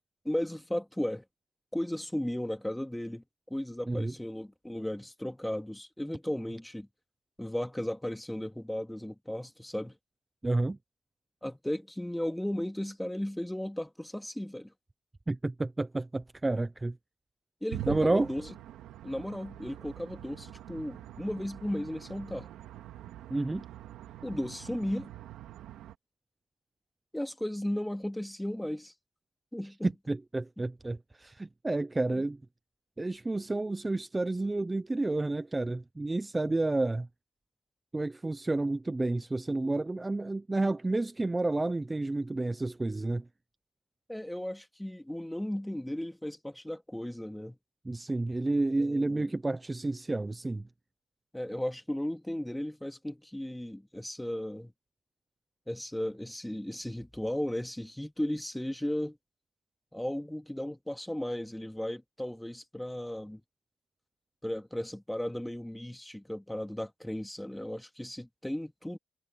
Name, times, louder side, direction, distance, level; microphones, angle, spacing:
voice 1, 0.2-1.2 1.7-6.9 7.4-10.0 11.4-14.7 17.6-18.5 19.0-22.5 24.2-25.1 27.1-28.9 29.5-29.9 32.1-32.2 44.1-47.6 48.8-49.3 51.3-54.7 55.7-59.2 59.9-63.4 64.4-69.0, left 1 dB, 5° left, 2.2 m, -35 dB
voice 2, 10.4-10.8 15.3-17.0 17.9-18.3 23.3-23.7 29.8-32.4 33.0-37.1 37.9-43.3 47.8-50.7, right 2 dB, 15° right, 0.7 m, -30 dB
sound 1, 17.7-25.9, right 13 dB, 85° right, 2.1 m, -45 dB
cardioid pair, 90°, 0 cm